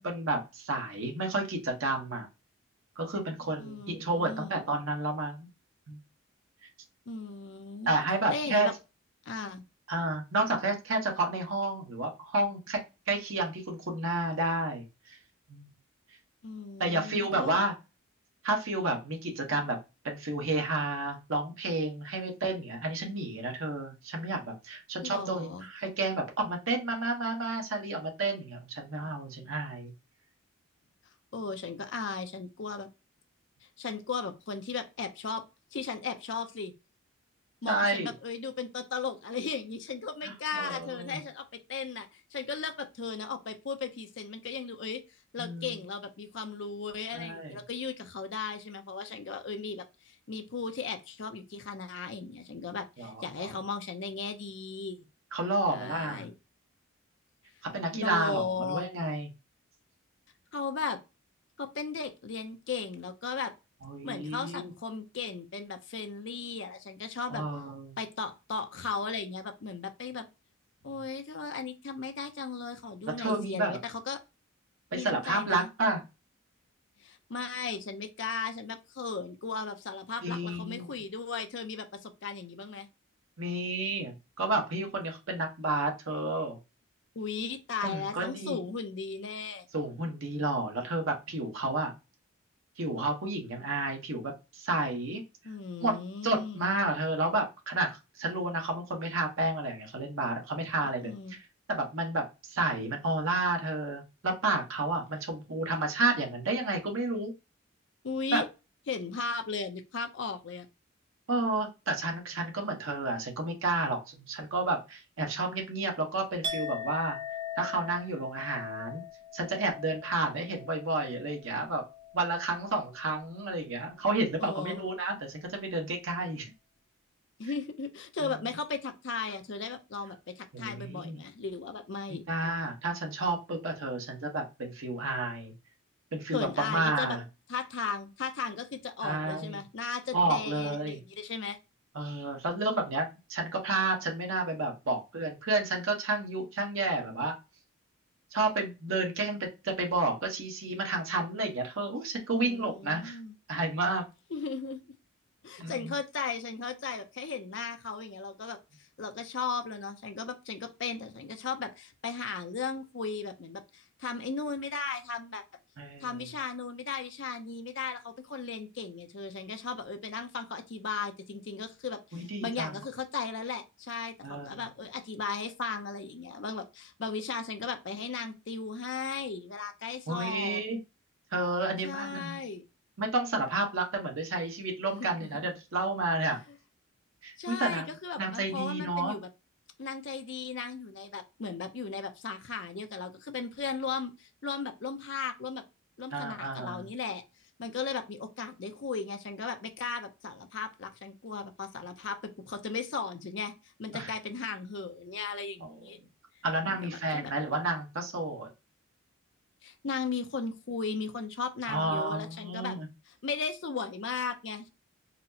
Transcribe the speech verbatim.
เป็นแบบสายไม่ค่อยกิจกรรมอ่ะก็คือเป็นคนอือินโทรเวิร์ตตั้งแต่มตอนนั้นแล้วมั้งอืมแต่ให้แบแล้บวอย่างแค่นี้แบบอ่าอ่านอกจากแค่แค่เฉพาะในห้องหรือว่าห้องใกล้ใกล้เคียงที่คุณคุ้นหน้าได้อืแต่อย่าฟิลมแบบว่าถ้าฟิลแบบมีกิจกรรมแบบเป็นฟิลเฮฮาร้องเพลงให้ไปเต้นอย่างเงี้ยอันนี้ฉันหนีนะเธอฉันไม่อยากแบบฉันชหรออบโดนให้แกล้งแบบออกมาเต้นมามามามาชาลีออกมาเต้นอย่างเงี้ยฉันไม่เอาฉันอายเออฉันก็อายฉันกลัวแบบฉันกลัวแบบคนที่แบบแอบชอบที่ฉันแอบชอบสิมองใช่ฉันแบบเอ้ยดูเป็นตัวตลกอะไรอย่างนี้ฉันก็ไม่กล้าเเธอถ้าออให้ฉันออกไปเต้นน่ะฉันก็เลือกแบบเธอนะออกไปพูดไปพรีเซนต์มันก็ยังดูเอ้ยเราอืเก่งเรามแบบมีความรู้เอ้ยใชอะไรอย่างนี้เราก็่ยืดกับเขาได้ใช่ไหมเพราะว่าฉันก็เอ้ยมีแบบมีผู้ที่แอบชอบอยู่ที่คณะอย่างเงี้ยฉันก็แบบหรอยากให้เขามองฉันในแง่ดีเขาหล่อใช่ว่าเขาเป็นนักกีโน ฬาเหรอหรือว่ายังไงเขาแบบเขาเป็นเด็กเรียนเก่งแล้วก็แบบโอ้ยเหมือนเข้าสังคมเก่งเป็นแบบเฟรนลี่อ่ะแล้วฉันก็ชอบเอแบบไปอเตาะเตาะเขาอะไรอย่างเงี้ยแบบเหมือนแบบไปแบบโอ๊ยเธออันนี้ทำไม่ได้จังเลยขอดูแล้วเธหน่อยสิอะไรอมีแบบเงี้ยแต่เขาก็ไปมีสารภาพน้ำใจนะรักป่ะไม่ฉันไม่กล้าฉันแบบเขินกลัวแบบสารภาพรักแล้วเขาไม่คุยด้วยเธอมีแบบประสบการณ์อย่างนี้บ้างไหมมีก็แบบพี่คนนี้เขาเป็นนักบาสเธออุ๊ยตายหุ่นแล้วต้องก็ดีสูงหุ่นดีแน่สูงหุ่นดีหล่อแล้วเธอแบบผิวเขาอะผิวเขาผู้หญิงยังอายผิวแบบใสอืหมดจดมามกอะเธอแล้วแบบขนาดฉันรู้นะเขาเป็นคนไม่ทาแป้งอะไรอย่างเงี้ยเขาเล่นบาสเขาไม่ทาอะไรเลอืยมแต่แบบมันแบบใสมันออร่าเธอแล้วปากเขาอะมันชมพูธรรมชาติอย่างนั้นได้ยังไงก็ไม่รู้อุ๊ยแบบ เห็นภาพเลยอะนึกภาพออกเลยอะเออแต่ฉันฉันก็เหมือนเธออ่ะฉันก็ไม่กล้าหรอกฉันฉันก็แบบแอบชอบเงียบๆแล้วก็เป็นฟิลแบบว่าถ้าเขานั่งอยู่โรงอาหารฉันจะแอบเดินผ่านได้เห็นบ่อยๆอะไรอย่างเงี้ยแบบวันละครั้งสองครั้งอะไรอย่างเงี้ยเขาเห็นหรือเปอ๋อ ล่าก็ไม่รู้นะแต่ฉันก็จะไปเดินใกล้ๆ เธออืแบบไม่เข้าไปมทักทายอ่ะเธอได้แบบลองแบบไปทักโอ้ทายยบ่อยๆไหมหรือว่าแบบไม่ไม่กล้าถ้าฉันชอบปุ๊บอะเธอฉันจะแบบเป็นฟิลอายเป็นฟิลเขินอายแบบประหม่านี่จะแบบท่าทางท่าทางก็คือจะอใช่อกเลยใช่ไหมหน้าจะแดออกเลย งอะไรอย่างนี้เลยใช่ไหมเออแล้วเรื่องแบบเนี้ยฉันก็พลาดฉันไม่น่าไปแบบบอกเพื่อนเพื่อนฉันก็ช่างยุช่างแย่แบบว่าชอบไปเดินแกล้งจะจะไปบอกก็ชี้ชี้มาทางฉันอะไรอย่างเงี้ยเธออุ๊ยฉันก็อืวิ่งหลบนะม อายมากอืฉันเข้ามใจฉันเข้าใจแบบแค่เห็นหน้าเขาอย่างเงี้ยเราก็แบบเราก็ชอบแล้วเนาะฉันก็แบบฉันก็เป็นแต่ฉันก็ชอบแบบไปหาเรื่องคุยแบบเหมือนแบบทำไอ้นู่นไม่ได้ทำแบบเทำวิชาออนู่นไม่ได้วิชานี้ไม่ได้แล้วเขาเป็นคนเรียนเก่งไงเธอฉันก็ชอบแบบเออไปนั่งฟังเขาอธิบายแต่จริงๆก็คือแบบอุ้ยดีบางอย่างจังก็คือเข้าใจแล้วแหละใช่แต่เเขาก็แบบออเอออธิบายให้ฟังอะไรอย่างเงี้ยบางแบบบางวิชาฉันก็แบบไปให้นางติวให้เวลาใกล้สออุ้ยบเธออันนี้ใช่ มันไม่ต้องสารภาพรักแต่เหมือนได้ใช้ชีวิตร่วมกันเลยนะเดี๋ยวเล่ามาเนี่ยใช่อุ้ยแต่นางก็คือแบบนางใจดีมันเพราะว่ามันเป็นเนาะอยู่แบบนางใจดีนางอยู่ในแบบเหมือนแบบอยู่ในแบบสาขาเดียวกับเราก็คือเป็นเพื่อนร่วมร่วมแบบร่วมภาคร่วมแบบร่วมอ่าคณะอ่ากับเรานี่แหละมันก็เลยแบบมีโอกาสได้คุยไงฉันก็แบบไม่กล้าแบบสารภาพรักฉันกลัวแบบพอสารภาพไปปุ๊บเขาจะไม่สอนฉันไงมันจะกลายเป็นห่างเหินเนี่ยอะไรอย่างอ๋อนี้เอาแล้วนางก็มีแฟนไหมแบบจะแบบ หรือว่านางก็โสดนางมีคนคุยมีคนชอบนาอ๋องเยอะแล้วฉันก็แบบไม่ได้สวยมากไง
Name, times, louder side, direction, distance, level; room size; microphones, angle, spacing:
voice 1, 0.0-2.3 3.0-5.5 5.9-6.0 7.9-8.7 9.9-12.8 13.1-15.2 15.5-15.7 16.8-17.7 18.4-19.8 20.0-29.9 37.7-38.1 40.2-41.2 45.4-45.8 47.1-47.6 53.0-53.5 55.3-56.3 57.7-59.3 63.8-64.7 67.3-68.0 73.2-73.8 74.9-76.0 80.2-80.9 83.4-86.6 87.8-88.6 89.7-91.9 92.8-95.2 95.8-101.1 101.7-107.3 108.3-108.4 111.3-117.2 117.6-119.0 119.3-121.8 122.1-126.5 128.2-128.4 130.5-131.2 132.3-135.5 136.1-137.2 139.0-139.6 140.1-141.0 141.9-147.3 148.3-153.2 153.5-154.0 155.6-155.9 165.8-166.2 172.1-172.7 174.2-174.6 180.1-180.8 181.3-182.4 183.0-186.4 187.2-187.9 188.2-189.1 196.1-196.9 203.9-204.1 205.6-205.7 206.4-208.5 211.7-212.9, right 2 dB, 80° right, 0.9 m, -31 dB
voice 2, 3.6-4.5 7.1-7.9 8.3-8.7 9.3-9.6 16.4-17.6 25.0-25.7 31.3-32.9 33.8-35.5 35.7-36.7 37.6-45.0 45.3-55.1 55.7-56.3 57.9-58.8 60.5-61.0 61.6-63.5 64.0-67.4 68.0-70.3 70.8-74.2 74.9-75.7 77.0-82.9 87.2-89.7 95.4-96.7 101.0-101.4 108.0-108.5 108.9-110.7 124.4-124.8 127.4-132.2 136.3-137.2 137.5-141.6 152.3-153.3 154.3-154.8 155.4-158.6 159.0-165.4 166.0-180.6 181.8-182.6 185.0-185.5 187.4-189.3 189.8-195.6 196.0-197.2 197.6-203.5 203.8-206.0 206.7-207.3 209.6-212.8 213.1-214.7, left 5 dB, 60° left, 0.5 m, -36 dB
Chink clink, 116.4-122.4 122.7-123.1, left 4 dB, 25° right, 0.4 m, -41 dB
4.1 x 2.0 x 2.7 m
head